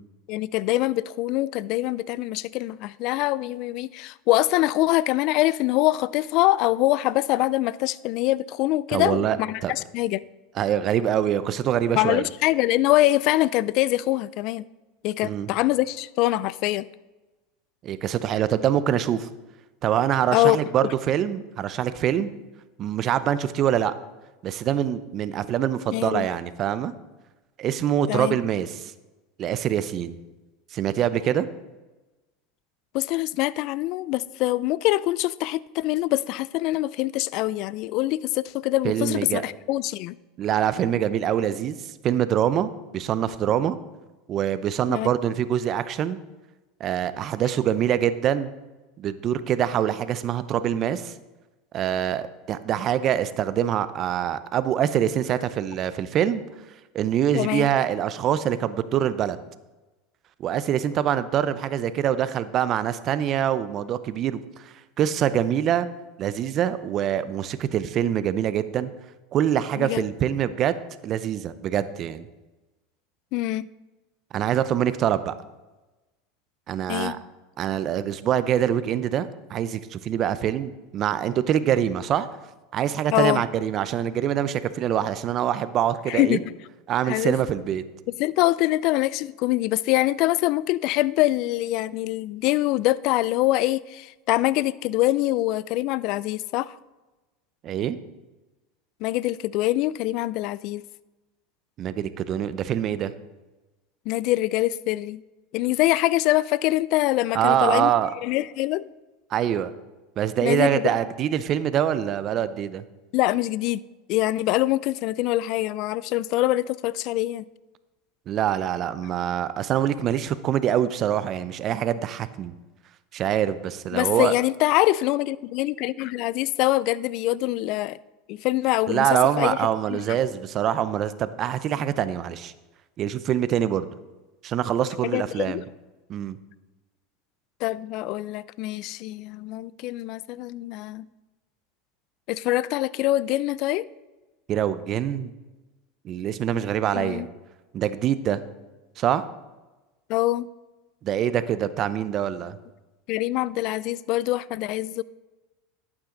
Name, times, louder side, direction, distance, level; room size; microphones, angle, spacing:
voice 1, 0.3-10.2 11.9-14.6 15.0-16.9 20.3-20.6 25.9-26.3 28.1-28.4 32.9-40.2 44.9-45.1 57.3-57.7 69.8-70.0 73.3-73.7 76.9-77.1 83.1-83.4 86.1-86.4 87.1-87.3 88.2-96.7 99.0-100.8 104.1-105.2 105.5-107.9 108.2-108.8 110.4-111.0 113.1-113.8 114.1-117.4 123.9-128.0 128.3-129.1 129.4-129.6 129.9-130.0 135.1-135.6 137.6-141.1 142.3-143.9 147.0-147.3 150.1-150.5 153.1-155.0, left 17 dB, 60° left, 0.3 m, -24 dB
voice 2, 8.9-9.4 9.6-9.7 10.6-12.3 15.2-15.5 17.8-19.3 19.8-22.3 22.8-23.9 24.4-26.9 27.6-28.9 29.4-30.2 30.7-31.5 38.8-39.4 40.4-41.8 42.0-43.8 44.3-46.2 46.8-48.5 49.0-51.1 51.7-56.4 56.9-59.4 60.4-65.9 66.2-68.9 69.3-70.8 71.0-72.3 74.3-75.3 76.7-77.2 77.6-82.3 82.7-86.4 86.9-87.8 97.6-98.0 101.8-103.1 107.3-108.1 109.3-109.7 110.2-112.8 118.3-122.5 123.1-124.3 128.9-132.5 133.0-133.9 134.4-135.7 136.1-136.4 144.5-145.3 146.0-147.3 147.7-148.4 149.0-149.2 151.0-152.6, right 10 dB, 45° right, 0.6 m, -24 dB
11.5 x 8.8 x 3.9 m
supercardioid pair, 105°, 0 cm